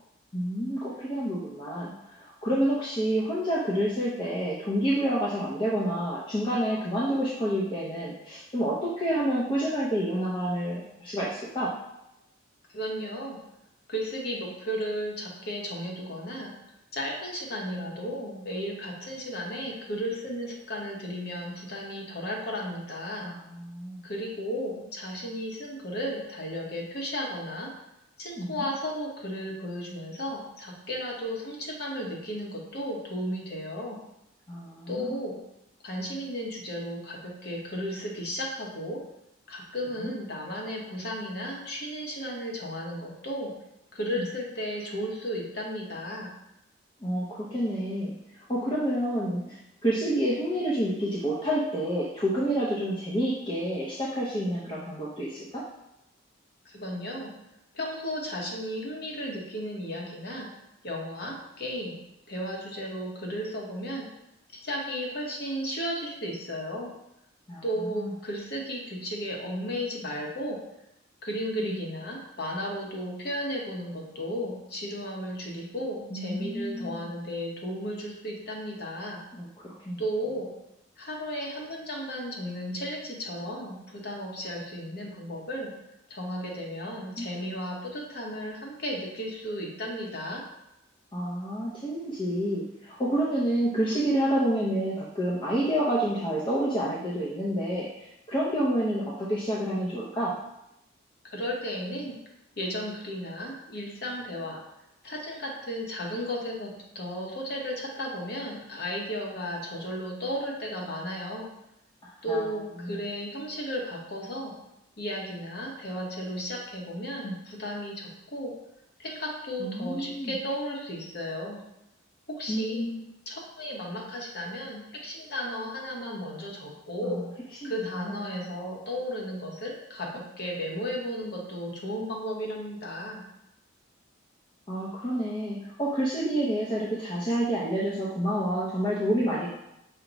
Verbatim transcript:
음, 꼭 필요한 부분만. 그러면 혹시 혼자 글을 쓸 때 동기부여가 잘 안 되거나 중간에 그만두고 싶어질 때는 좀 어떻게 하면 꾸준하게 이어나갈 수가 있을까? 그건요, 글쓰기 목표를 작게 정해두거나 짧은 시간이라도 매일 같은 시간에 글을 쓰는 습관을 들이면 부담이 덜할 거랍니다. 아. 그리고 자신이 쓴 글을 달력에 표시하거나 친구와 음. 서로 글을 보여주면서 작게라도 성취감을 느끼는 것도 도움이 돼요. 아. 또 관심 있는 주제로 가볍게 글을 쓰기 시작하고 가끔은 나만의 보상이나 쉬는 시간을 정하는 것도 글을 쓸 때 좋을 수 있답니다. 어, 그렇겠네. 어, 그러면 글쓰기에 흥미를 좀 느끼지 못할 때 조금이라도 좀 재미있게 시작할 수 있는 그런 방법도 있을까? 그건요, 평소 자신이 흥미를 느끼는 이야기나 영화, 게임, 대화 주제로 글을 써보면 시작이 훨씬 쉬워질 수 있어요. 또 아. 글쓰기 규칙에 얽매이지 말고 그림 그리기나 만화로도 표현해 보는 것도 지루함을 줄이고 재미를 음. 더하는 데 도움을 줄 수 있답니다. 어, 그렇겠네. 또 하루에 한 문장만 적는 챌린지처럼 부담 없이 할 수 있는 방법을 정하게 되면 재미와 뿌듯함을 함께 느낄 수 있답니다. 아, 챌린지. 어, 그러면은 글쓰기를 하다 보면은 가끔 아이디어가 좀 잘 떠오르지 않을 때도 있는데 그런 경우에는 어떻게 시작을 하면 좋을까? 그럴 때에는 예전 글이나 일상 대화, 사진 같은 작은 것에서부터 소재를 찾다 보면 아이디어가 저절로 떠오를 때가 많아요. 또 아. 글의 형식을 바꿔서 이야기나 대화체로 시작해보면 부담이 적고 생각도 더 쉽게 음. 떠오를 수 있어요. 혹시 음. 처음이 막막하시다면 핵심 단어 하나만 먼저 어, 적고 핵심 그 단어. 단어에서 떠오르는 것을 가볍게 메모해 보는 것도 좋은 방법이랍니다. 아, 그러네. 어, 글쓰기에 대해서 이렇게 자세하게 알려줘서 고마워. 정말 도움이 많이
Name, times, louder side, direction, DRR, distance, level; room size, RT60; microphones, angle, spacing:
voice 1, 0.3-11.7 23.2-24.0 28.4-28.7 34.5-35.2 40.0-40.1 44.2-44.3 47.0-55.6 67.5-68.1 71.6-71.7 76.1-77.1 79.3-80.0 87.2-87.3 91.1-100.4 112.0-113.0 117.2-117.3 119.6-120.3 122.5-123.0 127.0-127.1 127.6-127.7 128.0-128.4 134.7-139.5, right 1 dB, 25° left, -6 dB, 0.5 m, -29 dB
voice 2, 12.7-13.4 13.9-16.5 16.9-23.3 24.0-27.7 28.2-34.0 34.9-35.4 35.8-39.0 39.5-43.5 43.9-46.3 56.6-57.3 57.7-60.5 60.8-62.0 62.3-64.1 64.5-66.9 67.6-70.6 71.2-79.2 80.0-80.5 81.0-85.7 86.1-90.4 101.3-102.2 102.6-104.6 105.0-111.5 112.2-114.5 115.0-118.5 119.0-121.6 122.4-122.9 123.3-127.2 127.6-133.2, equal, 50° left, -1 dB, 0.9 m, -34 dB
5.8 x 2.2 x 3.9 m, 0.85 s
head